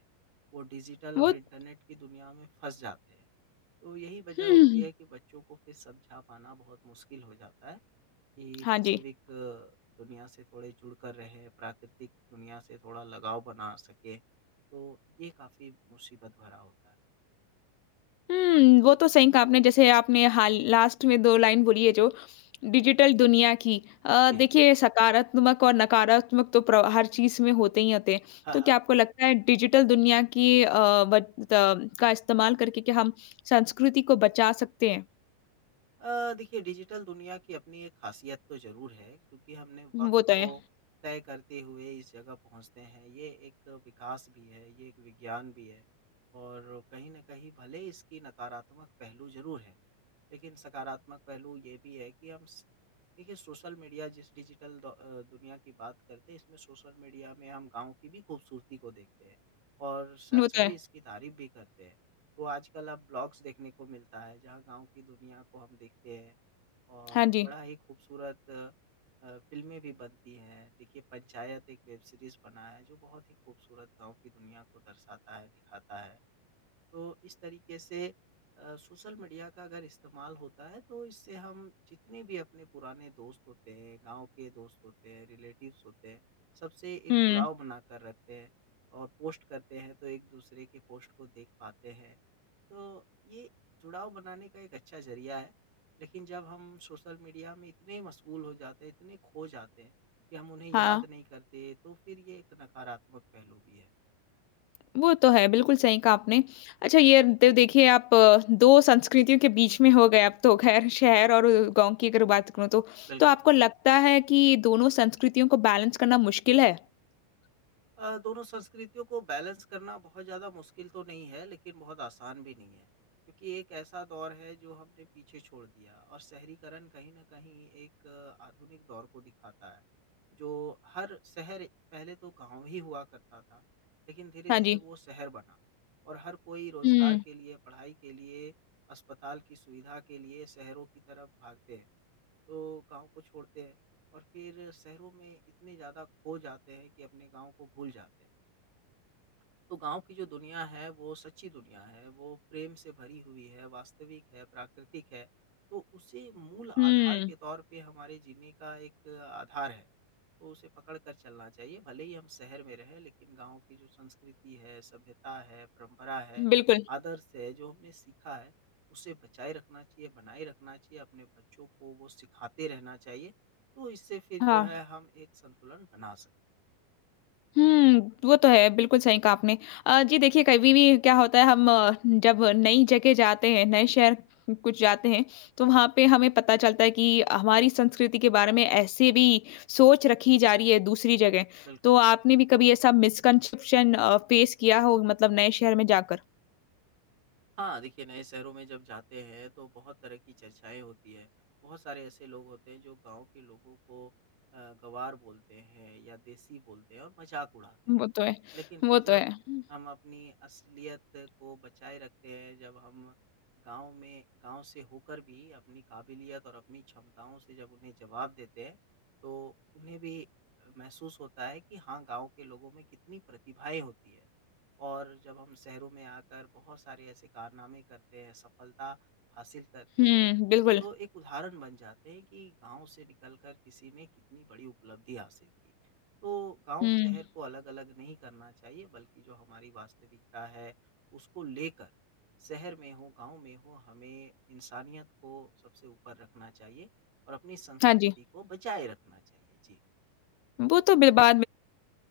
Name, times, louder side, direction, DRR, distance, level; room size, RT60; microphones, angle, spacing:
voice 1, 0.5-3.3 3.8-7.8 8.4-8.7 9.0-14.2 14.7-17.0 24.3-24.4 28.4-28.7 36.0-40.1 40.4-40.6 41.0-45.8 46.3-49.8 50.3-52.6 53.2-59.4 59.8-62.0 62.4-66.3 66.9-68.7 69.2-76.2 76.9-78.1 78.6-81.7 82.1-86.2 86.6-88.5 88.9-92.2 92.7-93.5 93.8-95.5 96.0-99.9 100.3-103.9 113.1-113.2 118.0-122.9 123.4-129.8 130.3-133.6 134.1-135.6 136.1-138.5 138.9-141.9 142.5-143.8 144.1-148.3 149.7-155.3 155.7-159.9 160.4-160.6 160.9-166.5 166.9-168.5 168.9-171.3 171.6-173.3 173.8-176.3 191.7-191.8 197.6-201.3 201.6-204.1 204.5-207.9 208.5-209.2 209.7-213.1 213.6-218.8 219.2-220.3 220.6-224.3 224.8-229.0 229.3-230.3 230.8-235.5 236.2-240.7 241.1-241.9 242.4-245.5 245.8-246.9 247.3-247.8 248.3-249.8, right 4 dB, 75° right, 6.6 m, -44 dB
voice 2, 4.4-4.8 8.7-9.0 18.3-22.3 22.6-28.4 28.7-33.1 33.5-35.0 39.9-40.5 60.3-60.7 67.1-67.5 87.1-87.5 100.7-101.0 105.0-116.8 134.5-134.8 136.8-137.2 156.8-157.3 166.4-166.9 174.4-174.7 177.6-184.2 184.5-196.2 207.9-208.4 208.8-209.6 230.0-230.8 236.8-237.2 247.8-248.1 250.6-251.4, left 19 dB, 80° left, 2.1 m, -21 dB
open air
omnidirectional pair, 4.0 m